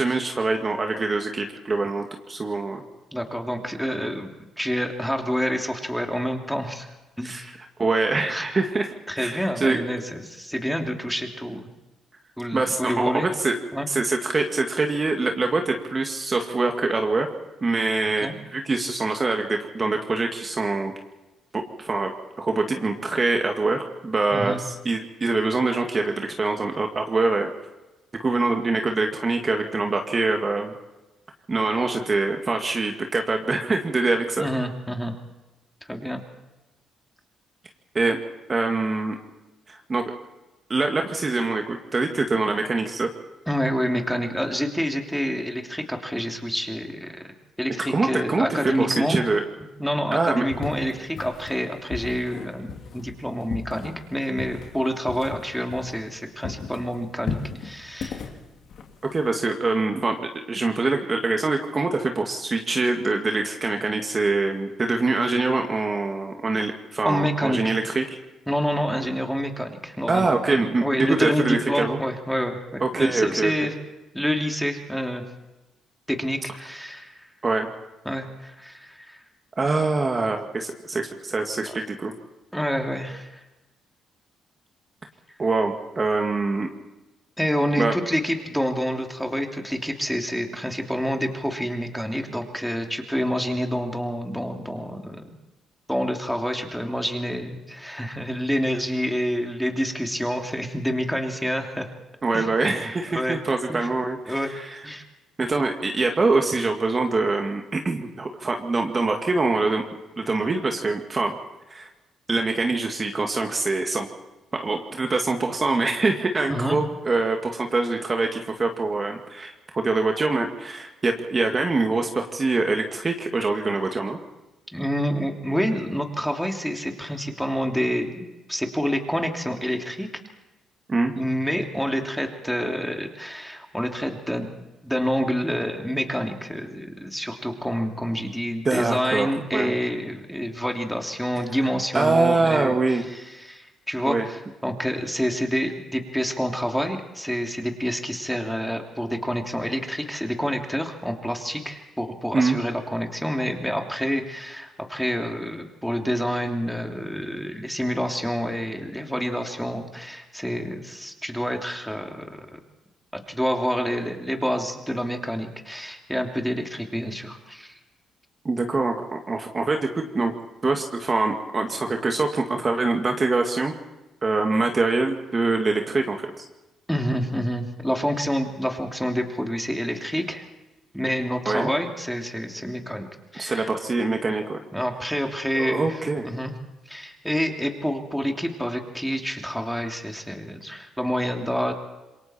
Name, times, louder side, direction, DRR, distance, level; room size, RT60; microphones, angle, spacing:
voice 1, 0.0-2.8 7.2-7.5 7.8-9.8 12.5-13.6 13.9-17.3 17.6-20.9 21.5-22.1 22.4-27.5 28.2-30.7 31.5-34.5 37.9-38.2 38.5-39.2 39.7-40.1 40.7-43.1 47.9-49.4 50.1-50.4 59.1-60.2 60.5-68.2 70.1-72.0 72.8-73.7 77.4-77.7 79.6-82.1 85.4-86.7 87.8-87.9 102.2-104.8 105.4-109.8 110.2-111.3 111.7-111.9 112.3-114.1 114.5-124.2 130.9-131.1 138.7-139.7 141.9-143.0 144.1-144.3 152.3-152.6 168.4-170.3 170.6-173.7 174.2-176.5 181.5-181.7 183.3-184.6 185.6-186.3, right 3 dB, 30° right, 3 dB, 2.0 m, -24 dB
voice 2, 3.1-4.3 4.6-6.9 7.2-7.5 8.3-8.5 9.1-11.7 12.4-13.3 13.7-13.9 18.2-18.3 24.3-24.6 34.4-35.1 35.9-36.2 43.5-47.2 47.6-49.2 49.8-58.3 67.0-67.8 68.5-73.7 74.1-75.2 76.1-77.3 78.0-79.3 82.5-83.4 87.4-95.3 95.9-101.9 102.3-102.5 103.1-103.4 103.7-103.9 104.3-104.5 104.8-105.0 116.5-116.8 124.7-130.1 131.1-134.5 134.8-162.6 163.3-167.8 176.9-180.4 180.9-183.7 184.7-186.6 186.9-191.7, equal, ahead, 3 dB, 2.9 m, -28 dB
sound 1, 50.5-56.2 56.4-59.3, left 6 dB, 65° left, 2.6 m, -36 dB
27.5 x 22.5 x 4.4 m, 1.1 s
cardioid pair, 90°, 0 cm